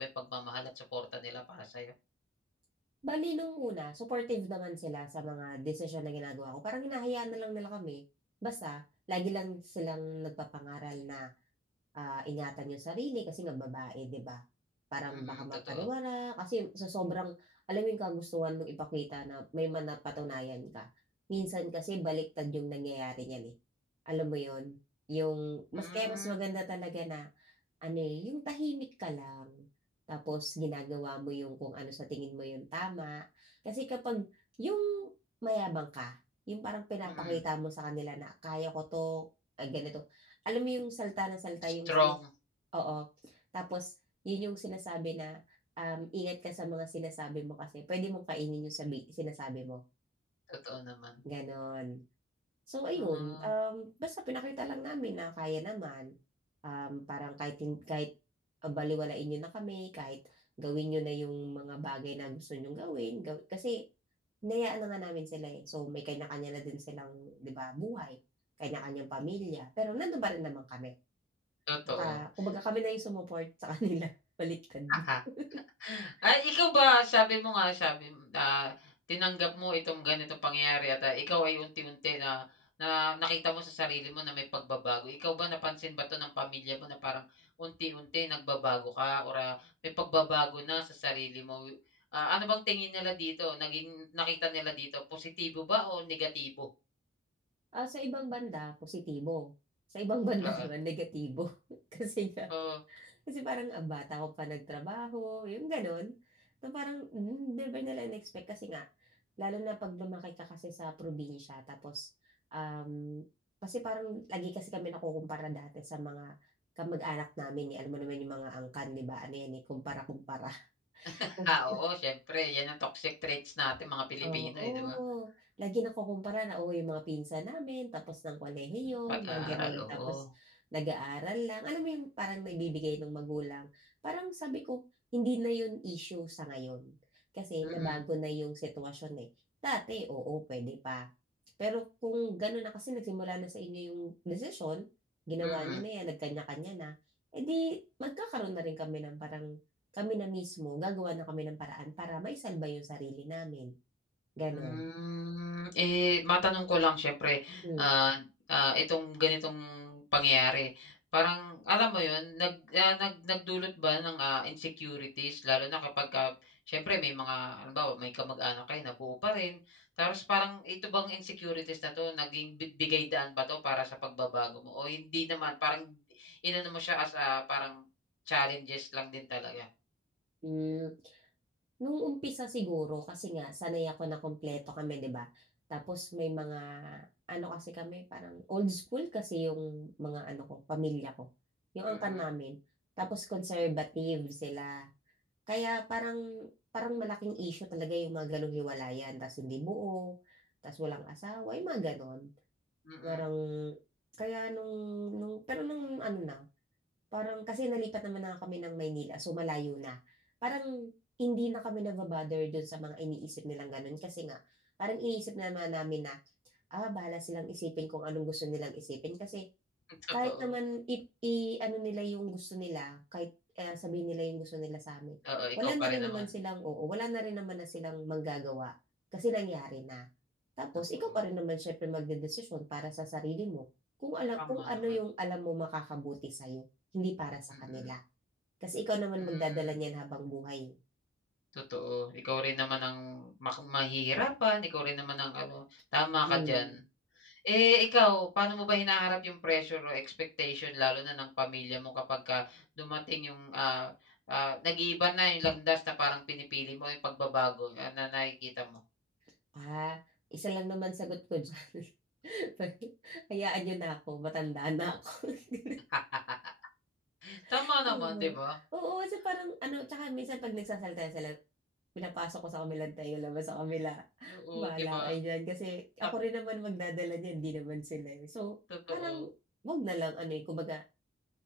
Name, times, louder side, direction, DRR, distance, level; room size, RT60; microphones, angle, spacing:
voice 1, 0.0-1.9 15.1-15.8 25.7-26.4 37.0-37.4 41.9-42.3 50.5-51.2 53.0-53.5 71.7-72.2 74.9-75.2 75.8-82.4 82.8-87.2 87.6-89.7 90.0-91.8 92.1-96.7 100.4-100.6 102.5-102.8 121.0-125.0 129.1-130.2 137.6-138.0 145.4-145.8 154.5-166.3 166.7-177.9 178.3-179.7 191.9-192.2 202.8-203.2 220.2-220.5 225.2-226.2 234.4-234.7 237.6-237.9 239.5-239.7 241.7-245.6 245.9-246.8 247.2-250.1 250.4-253.9 254.3-258.8 267.2-268.6 274.3-275.1 276.0-276.1 278.7-279.2, left 3 dB, 65° left, 2 dB, 0.6 m, -32 dB
voice 2, 3.0-8.0 8.4-8.8 9.1-11.3 11.9-14.4 14.9-20.9 21.3-23.5 24.1-24.8 25.1-27.5 27.8-29.7 30.1-34.2 34.6-35.1 35.4-36.2 36.5-39.2 39.6-42.1 42.7-43.9 44.2-45.4 45.8-49.8 51.2-52.0 52.7-56.2 56.6-58.1 58.6-63.8 64.4-68.2 68.6-70.9 72.0-74.1 74.4-75.0 75.9-76.0 97.7-99.5 99.9-101.6 101.9-102.5 102.9-108.8 109.4-112.1 112.5-113.2 113.6-116.3 116.8-120.7 120.9-121.5 124.2-134.8 135.1-137.0 137.3-139.3 139.6-141.1 141.6-144.8 145.3-146.9 147.3-149.6 149.9-153.7 154.4-154.8 157.6-157.9 180.4-181.3 181.8-187.0 187.3-191.3 191.7-192.6 193.0-194.9 195.5-196.5 196.7-202.3 203.0-203.7 204.2-206.5 207.1-210.0 210.4-210.9 211.2-214.4 214.8-216.2 216.7-219.4 220.1-223.3 223.6-225.2 225.6-228.7 229.1-230.1 230.6-233.7 234.0-236.7 236.9-238.0 238.6-240.8 246.3-246.8 259.5-260.0 260.3-261.9 262.2-265.8 267.4-271.4 272.0-278.5 278.9-279.3 279.6-280.9, right 1 dB, 25° right, 2 dB, 0.3 m, -38 dB
2.2 x 2.2 x 2.8 m, 0.26 s
head